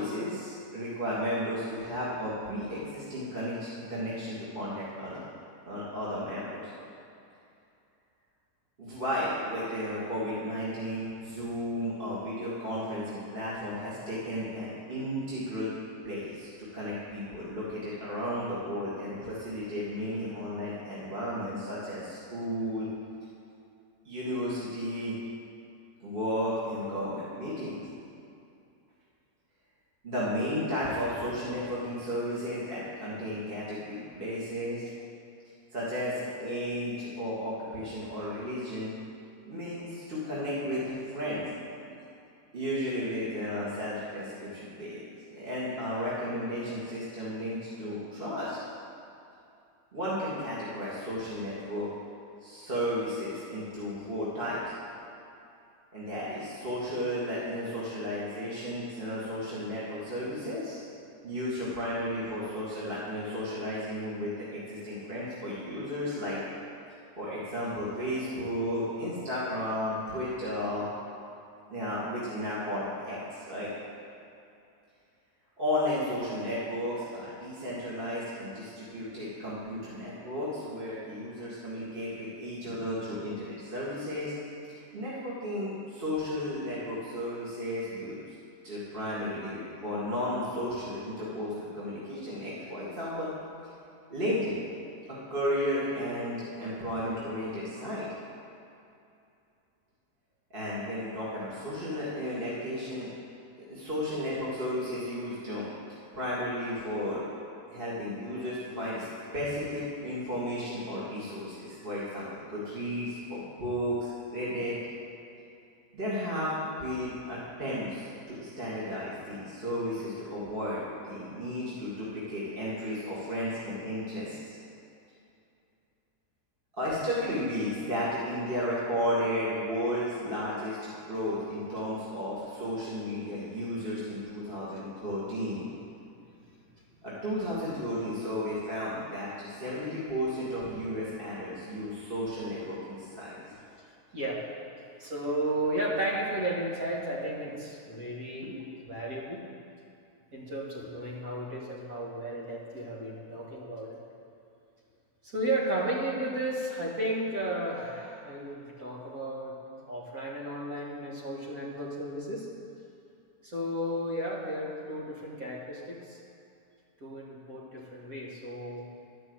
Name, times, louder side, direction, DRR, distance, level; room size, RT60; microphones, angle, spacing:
voice 1, 0.0-5.2 5.7-6.6 8.8-15.7 16.0-22.9 24.0-25.1 26.0-27.8 30.0-34.8 35.7-38.9 39.4-41.4 42.5-45.0 45.3-48.6 49.9-51.9 52.4-54.6 55.9-60.8 61.2-66.4 67.2-70.9 71.7-73.7 75.6-84.3 84.9-88.2 88.6-93.3 94.1-94.6 95.1-98.1 100.5-103.1 103.7-105.6 106.1-107.2 107.7-109.1 109.3-114.8 115.9-124.6 126.8-130.8 131.1-135.7 137.0-143.4 148.4-148.5, equal, 35° right, -9 dB, 2.3 m, -33 dB
voice 2, 144.1-144.4 145.0-149.4 150.3-154.0 155.2-162.5 163.4-166.2 167.0-168.9, right 1 dB, 60° right, -4 dB, 2.3 m, -34 dB
11.5 x 6.1 x 7.9 m, 2.6 s
omnidirectional pair, 1.7 m